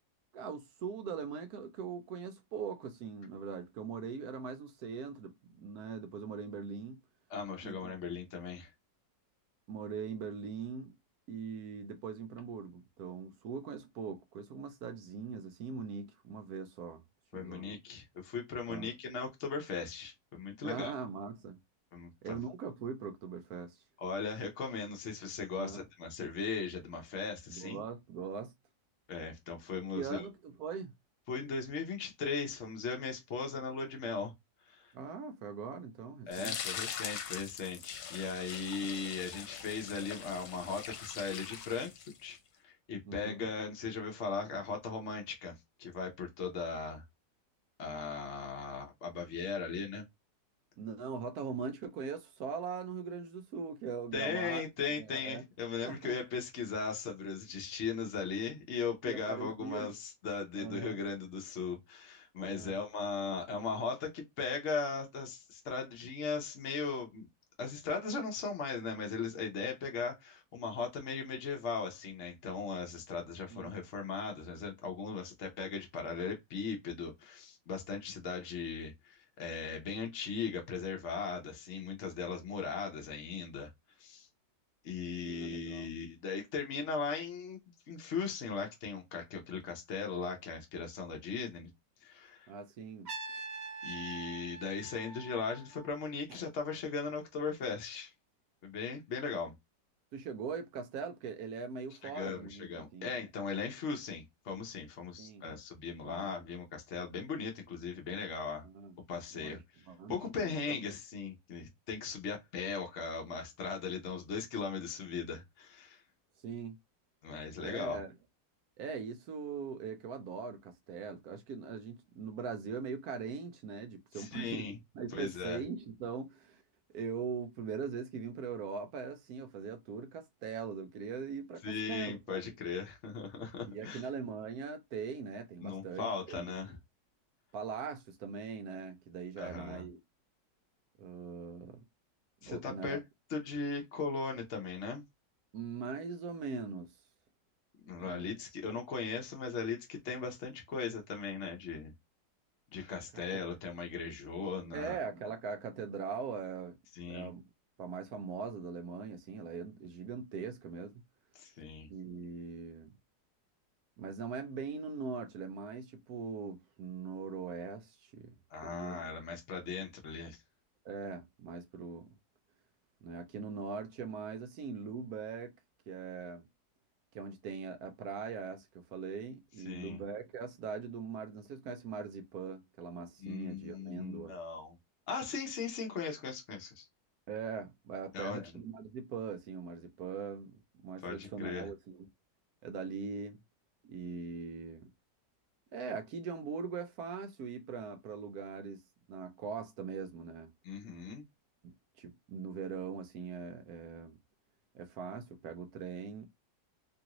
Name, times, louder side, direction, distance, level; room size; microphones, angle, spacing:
voice 1, 0.3-7.0 7.6-7.8 9.7-10.9 11.3-17.0 17.3-17.7 18.7-18.9 20.6-21.6 22.2-23.8 25.6-25.8 27.5-28.5 29.9-30.9 34.9-36.6 43.1-43.5 50.8-54.6 55.0-55.4 55.8-56.2 59.0-59.9 60.6-61.0 62.5-62.8 73.5-73.8 85.2-85.9 92.5-93.4 96.3-96.4 100.1-102.7 102.9-103.2 105.2-105.5 106.0-106.3 108.6-108.9 109.3-109.6 109.9-110.8 116.4-116.8 117.6-118.1 118.8-124.7 124.9-126.6 126.9-132.5 133.7-136.5 137.5-140.0 141.0-141.8 142.5-143.0 145.5-146.9 148.1-148.3 153.1-153.2 154.7-156.8 157.1-157.4 157.8-161.0 161.9-162.9 164.0-169.0 170.8-172.1 173.0-175.5 175.9-176.4 177.1-184.4 187.3-192.1 192.6-193.4 193.8-194.9 195.7-198.8 199.1-200.5 201.6-204.2 204.7-206.3, right 5 dB, 70° right, 0.9 m, -41 dB
voice 2, 7.3-8.7 17.3-20.9 21.9-22.4 24.0-27.8 29.1-30.2 31.3-34.3 34.7-34.9 36.3-41.9 42.2-42.4 42.6-45.5 45.8-47.0 47.8-50.0 54.1-67.3 67.6-83.7 84.0-84.3 84.8-87.6 87.9-91.7 92.0-92.5 93.8-98.1 98.6-99.5 102.0-108.6 109.1-109.6 110.1-116.0 117.2-118.0 124.1-124.8 125.1-125.6 131.6-134.0 135.6-136.8 139.4-139.9 142.4-143.0 143.3-145.0 147.8-151.9 152.7-155.0 156.9-157.3 161.3-161.9 168.5-170.4 179.7-180.0 183.2-184.8 185.1-186.9 188.1-188.5 191.0-191.7 200.6-201.2, left 5 dB, 55° left, 0.9 m, -38 dB
sound 1, 36.3-42.4, left 8 dB, 80° left, 1.3 m, -42 dB
Trumpet, 93.1-96.0, right 4 dB, 40° right, 1.4 m, -44 dB
3.0 x 2.4 x 2.9 m
omnidirectional pair, 1.9 m